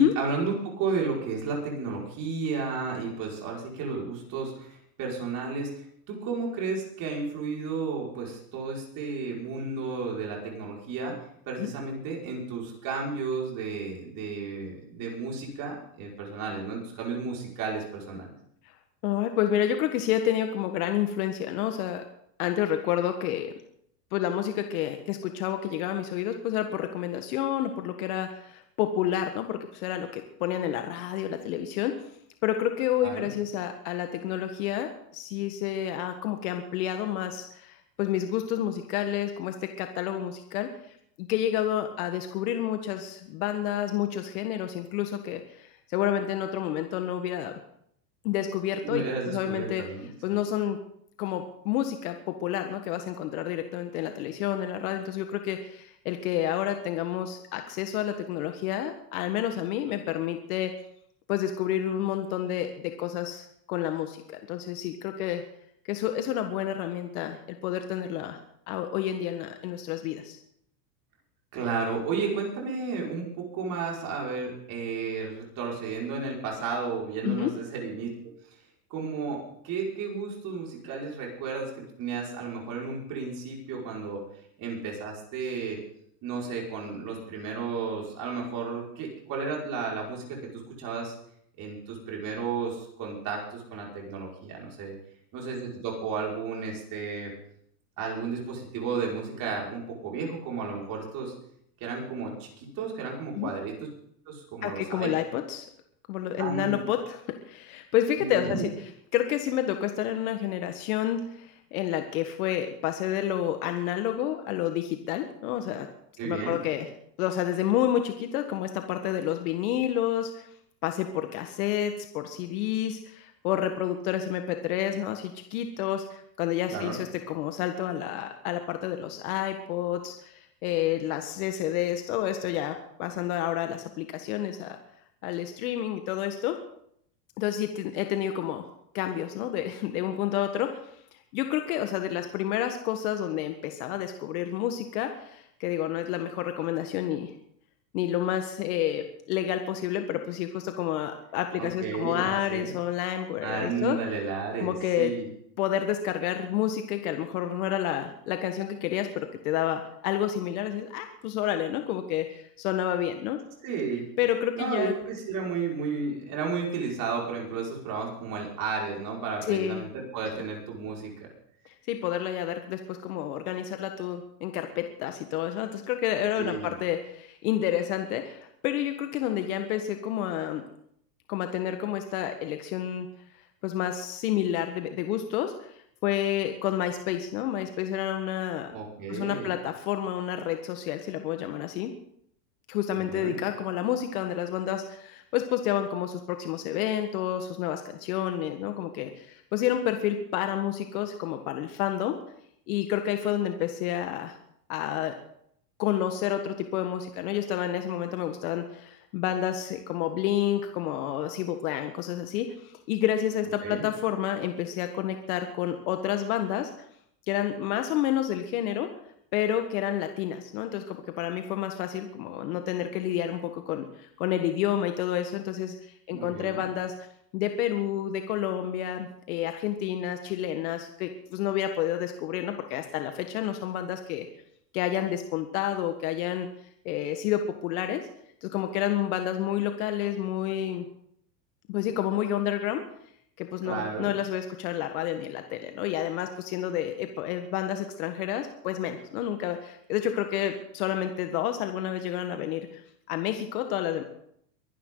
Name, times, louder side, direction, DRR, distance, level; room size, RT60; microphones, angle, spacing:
voice 1, 0.0-11.2 11.5-18.3 33.0-33.3 48.8-50.1 71.5-78.3 78.9-84.2 84.6-85.8 86.2-91.1 91.6-94.9 95.3-97.3 98.0-101.3 101.8-103.9 104.3-105.1 106.4-106.8 108.2-108.6 116.2-116.6 126.7-127.0 151.6-152.7 153.4-155.3 163.6-164.1 164.6-171.3 176.4-176.7 188.7-189.5 192.9-193.4 213.6-213.8 226.1-226.6 243.6-244.1, right 5 dB, 40° right, -2 dB, 5.5 m, -33 dB
voice 2, 19.0-22.0 22.4-23.5 24.1-32.0 32.4-47.5 48.2-49.8 50.2-50.8 51.2-60.7 61.3-65.4 65.9-68.4 68.7-70.4 77.2-77.5 103.3-103.5 104.6-105.6 106.1-108.7 109.1-115.9 116.2-116.9 117.2-120.5 120.8-134.8 135.2-136.6 137.4-138.7 138.9-140.8 141.3-147.3 147.9-154.0 154.6-155.1 155.6-163.4 164.2-164.9 169.4-169.9 171.6-180.6 181.3-183.1 183.6-188.7 189.1-191.9 192.7-202.1 202.7-204.4 204.7-205.2 205.8-216.7 217.3-218.9 219.3-227.1 227.3-234.3 234.7-236.5 236.8-238.1 238.4-240.8 241.7-242.8 243.4-252.8 253.1-254.0, left 11 dB, 60° left, 6 dB, 1.6 m, -29 dB
23.5 x 11.5 x 3.9 m, 0.69 s
supercardioid pair, 135°, 49 cm